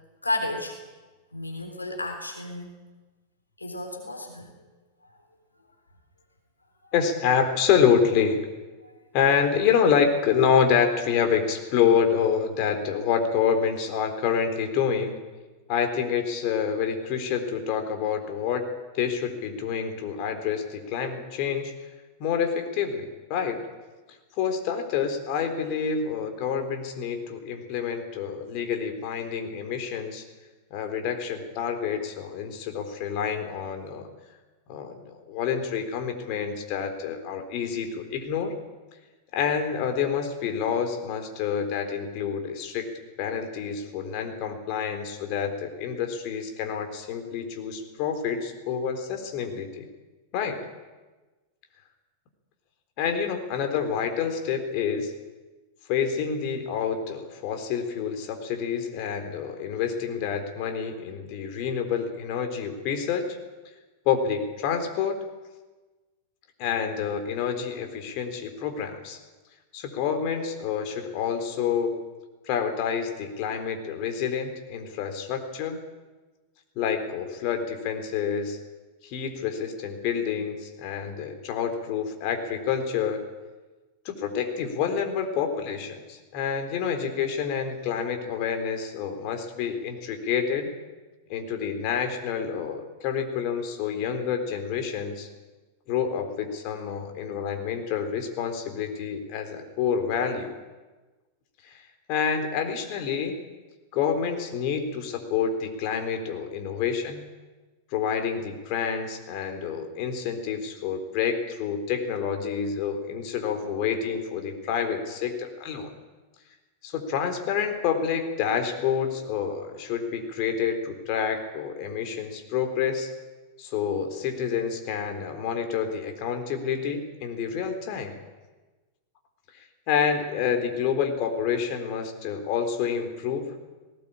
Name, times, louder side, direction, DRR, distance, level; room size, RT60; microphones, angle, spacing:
voice 1, 0.2-0.8 1.3-2.7 3.6-4.5 8.8-8.9, left 2 dB, 80° left, 3 dB, 3.7 m, -32 dB
voice 2, 6.9-8.4 9.1-15.2 15.7-18.6 18.9-21.7 22.2-23.6 24.4-30.2 30.7-34.1 34.7-38.5 39.3-42.9 43.2-49.9 50.3-50.6 53.0-55.1 55.9-63.2 64.1-65.2 66.6-69.2 69.7-72.0 72.5-75.8 76.8-78.6 79.0-83.2 84.0-90.7 91.3-95.3 95.9-100.5 101.6-101.8 102.1-103.3 103.9-107.2 107.9-115.9 116.8-123.1 123.6-128.1 129.9-133.5, left 7 dB, 45° left, 6 dB, 3.9 m, -27 dB
18.5 x 18.5 x 8.8 m, 1.2 s
figure-of-eight pair, 90°, 0 cm